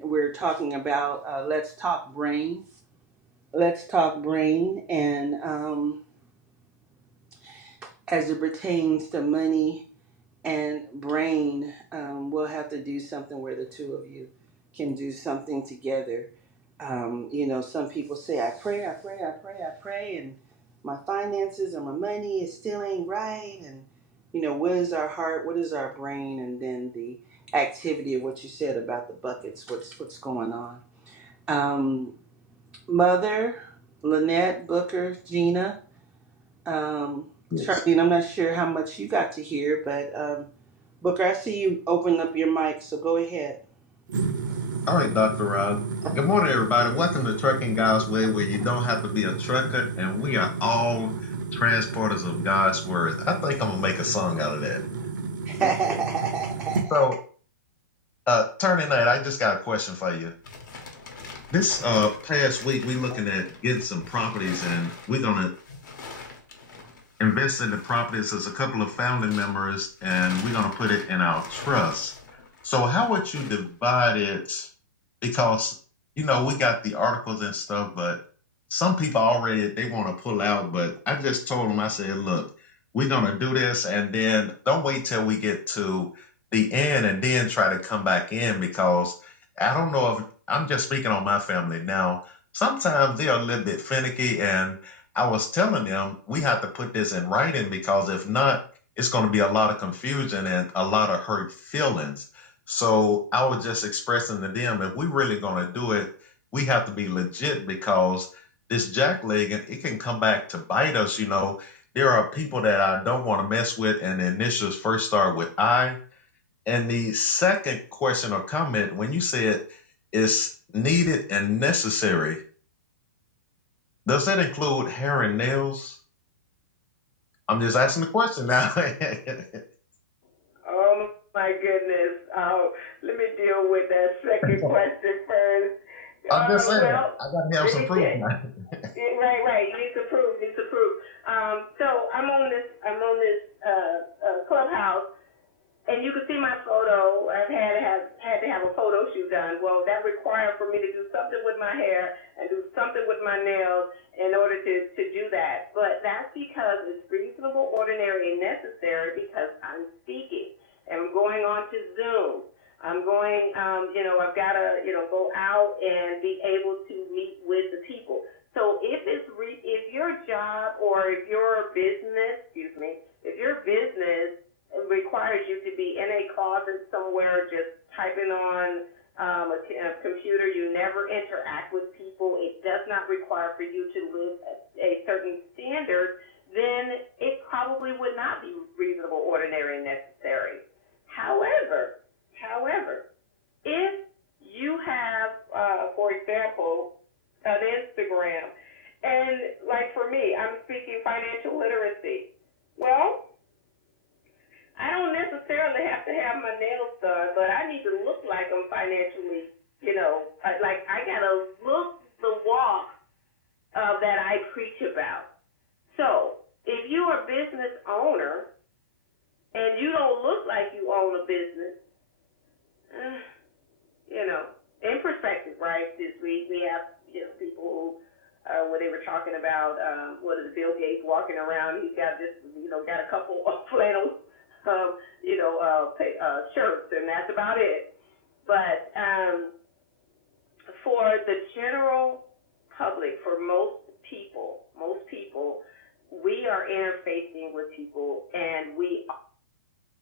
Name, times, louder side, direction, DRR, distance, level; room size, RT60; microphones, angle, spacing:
voice 1, 0.0-2.6 3.5-5.9 7.4-9.8 10.4-14.3 14.7-16.2 16.8-20.3 20.8-23.8 24.3-27.1 27.5-30.8 31.1-32.1 32.9-33.7 34.0-35.7 36.7-37.3 37.6-40.5 41.0-43.6 55.5-57.0, right 5 dB, 10° right, 1 dB, 0.4 m, -27 dB
sound 1, 44.1-56.9, right 5 dB, 75° right, 0.6 m, -31 dB
voice 2, 44.9-45.8 46.1-54.8 56.9-57.2 58.3-60.3 61.5-65.5 67.2-72.1 72.6-74.7 75.2-75.7 76.2-78.2 78.7-82.4 82.9-86.3 86.5-92.2 92.5-98.6 99.0-106.1 106.5-108.3 108.7-116.0 116.7-119.8 120.1-120.5 120.7-122.4 124.1-126.0 127.5-129.4 134.4-134.7 136.3-138.3, left 4 dB, 15° left, 3 dB, 0.7 m, -25 dB
sound 2, 60.0-69.7 70.0-73.7, left 4 dB, 75° left, 1.1 m, -42 dB
voice 3, 130.6-131.1 131.3-137.1 137.6-138.2 138.9-145.0 145.8-160.5 160.9-162.4 162.8-173.0 173.2-174.3 174.7-177.6 177.9-178.8 179.2-190.6 191.1-191.9 192.3-193.0 193.6-194.0 194.4-196.8 197.4-202.2 202.8-203.1 204.5-209.5 209.8-211.8 212.2-212.8 213.7-215.2 215.9-216.3 216.7-218.4 219.5-221.7 222.9-223.3 224.1-224.5 224.8-226.8 227.1-227.9 228.4-234.1 234.6-237.8 238.5-239.5 240.7-242.2 242.7-243.7 244.0-249.1, left 7 dB, 50° left, 1 dB, 0.6 m, -26 dB
3.9 x 2.7 x 3.3 m, 0.41 s
hypercardioid pair, 130°, 10 cm